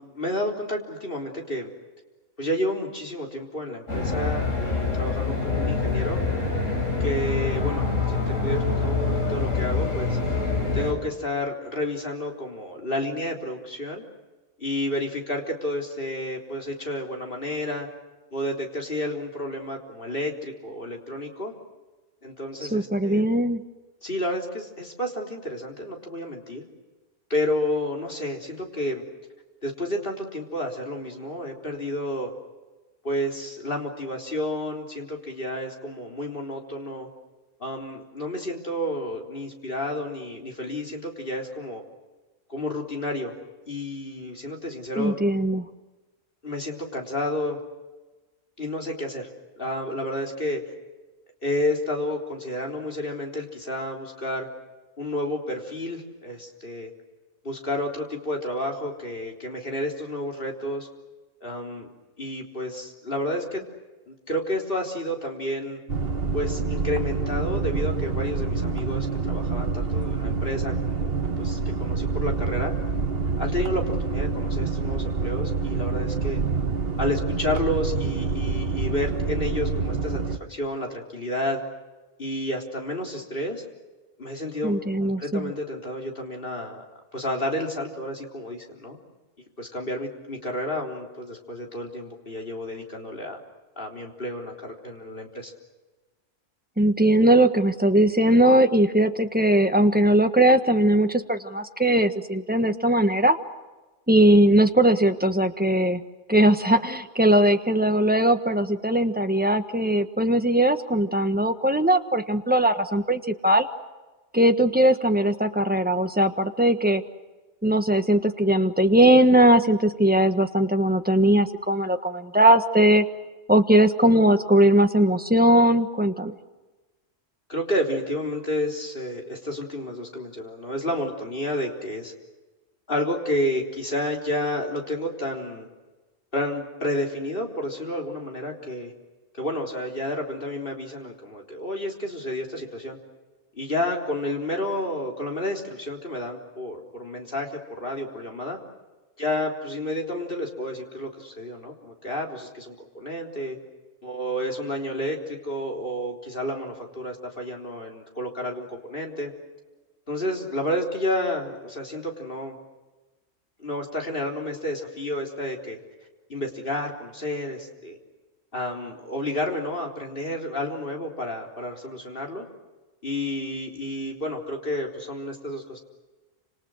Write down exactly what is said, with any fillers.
Me he dado cuenta últimamente que, pues, ya llevo muchísimo tiempo en la empresa, eh, trabajando como un ingeniero que, bueno, si te pudiera explicar un poquito lo que hago, pues, tengo que estar revisando como la línea de producción y verificar que todo esté, pues, hecho de buena manera, o detectar si hay algún problema como eléctrico o electrónico. Entonces, Súper este, bien. sí, la verdad es que es es bastante interesante, no te voy a mentir, pero no sé, siento que después de tanto tiempo de hacer lo mismo, he perdido, pues, la motivación, siento que ya es como muy monótono, am, no me siento ni inspirado ni ni feliz, siento que ya es como como rutinario. Y siéndote sincero, Entiendo. me siento cansado y no sé qué hacer. La la verdad es que he estado considerando muy seriamente el quizá buscar un nuevo perfil, este, buscar otro tipo de trabajo que que me genere estos nuevos retos, am, y pues, la verdad es que creo que esto ha sido también, pues, incrementado debido a que varios de mis amigos que trabajaban tanto en la empresa como, pues, que conocí por la carrera, han tenido la oportunidad de conocer estos nuevos empleos y la verdad es que al escucharlos y y y ver en ellos como esta satisfacción, la tranquilidad y hasta menos estrés, me he sentido Entiendo, sí. completamente tentado yo también a, pues, a dar el salto, ahora sí como dicen, ¿no? Y, pues, cambiar mi mi carrera aún, pues, después de todo el tiempo que ya llevo dedicándole a a mi empleo en la car en la empresa. Entiendo lo que me estás diciendo y fíjate que, aunque no lo creas, también hay muchas personas que se sienten de esta manera y no es por decirte, o sea, que que, o sea, que lo dejes luego, luego, pero sí te alentaría a que, pues, me siguieras contando, ¿cuál es la, por ejemplo, la razón principal que tú quieres cambiar esta carrera? O sea, aparte de que, no sé, sientes que ya no te llena, sientes que ya es bastante monotonía, así como me lo comentaste, o quieres como descubrir más emoción, cuéntame. Creo que definitivamente es, eh, estas últimas dos que mencionas, ¿no? Es la monotonía de que es algo que quizá ya lo tengo tan tan predefinido, por decirlo de alguna manera, que que bueno, o sea, ya de repente a mí me avisan de como de que: "Oye, es que sucedió esta situación", y ya con el mero con la mera descripción que me dan por por mensaje, por radio, por llamada, ya, pues, inmediatamente les puedo decir qué es lo que sucedió, ¿no? Como que: "Ah, pues, es que es un componente, o es un daño eléctrico, o quizá la manufactura está fallando en colocar algún componente". Entonces, la verdad es que ya, o sea, siento que no no está generándome este desafío, este de que investigar, conocer, este, am, obligarme, ¿no?, a aprender algo nuevo para para solucionarlo. Y y bueno, creo que, pues, son estas dos cosas.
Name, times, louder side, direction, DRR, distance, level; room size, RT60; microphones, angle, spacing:
voice 1, 0.0-1.7 2.4-6.2 7.0-10.2 10.7-14.0 14.6-17.9 18.3-21.5 22.2-23.2 24.0-26.6 27.3-29.0 29.6-32.3 33.0-37.1 37.6-41.8 42.5-43.3 43.7-45.2 46.4-47.6 48.6-49.3 49.6-50.6 51.4-54.5 55.0-56.9 57.4-60.9 61.4-61.9 62.2-63.6 64.1-65.8 66.3-72.7 73.4-76.4 77.0-81.6 82.2-83.7 84.2-86.8 87.1-89.0 89.6-93.4 93.8-95.5 127.5-132.1 132.9-135.7 136.3-138.9 139.4-143.0 143.5-148.6 149.2-153.6 154.0-159.3 160.1-162.6 163.6-165.8 166.3-168.0 168.5-172.5 173.0-175.8, left 1 dB, 45° left, 1 dB, 4.0 m, -30 dB
sound 1, 3.9-10.9, left 4 dB, 80° left, 7.5 m, -25 dB
voice 2, 22.7-23.6 45.0-45.7 84.6-85.5 96.8-103.4 104.1-106.0 106.3-113.7 114.3-117.0 117.6-123.0 123.5-126.3, right 1 dB, 10° right, 7 dB, 1.3 m, -20 dB
sound 2, 65.9-80.4, right 4 dB, 50° right, 1.5 m, -27 dB
29.5 x 27.5 x 6.4 m, 1.2 s
omnidirectional pair, 1.3 m